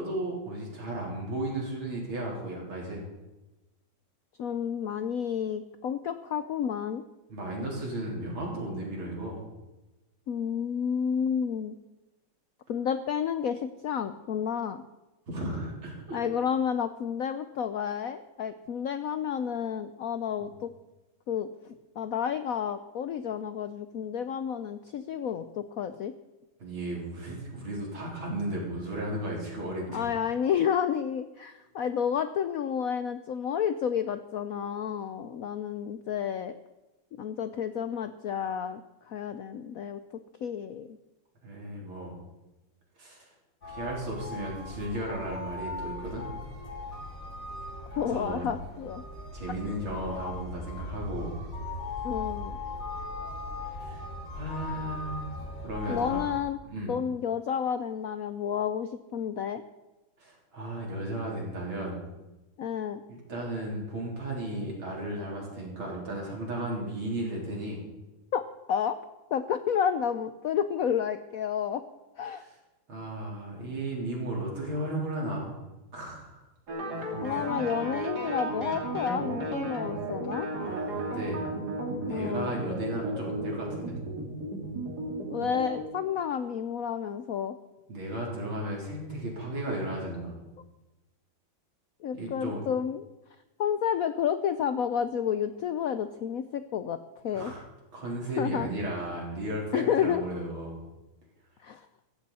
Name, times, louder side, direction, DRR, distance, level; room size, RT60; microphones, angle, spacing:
voice 1, 0.0-3.0 7.3-9.4 15.3-16.2 20.4-20.5 26.6-30.1 41.4-42.1 43.0-43.3 43.7-46.3 47.9-48.5 49.3-51.3 53.8-54.0 54.3-56.2 56.7-57.0 60.2-62.0 63.1-67.8 72.4-72.5 72.9-75.6 75.9-76.4 80.6-81.4 82.0-84.0 87.9-90.3 92.1-92.6 97.3-97.6 97.9-100.8, right 1 dB, 80° right, -2 dB, 4.7 m, -35 dB
voice 2, 4.4-7.0 10.3-11.8 12.7-14.8 16.1-20.7 21.3-26.1 29.9-36.5 37.1-38.8 39.1-40.0 40.4-40.9 48.0-49.0 52.0-52.6 55.9-56.6 56.9-59.6 62.6-63.0 68.3-68.4 68.7-69.0 69.3-71.8 72.2-72.4 77.2-80.5 82.0-82.5 85.3-87.5 92.0-93.0 93.6-97.5 98.4-98.7 99.7-100.2 101.6-101.9, left 8 dB, 75° left, 11 dB, 0.8 m, -30 dB
sound 1, 43.6-56.4, left 3 dB, 40° left, 3.8 m, -38 dB
sound 2, 76.7-85.8, right 2 dB, 50° right, 3.0 m, -34 dB
15.5 x 15.0 x 4.2 m, 1.0 s
omnidirectional pair, 2.2 m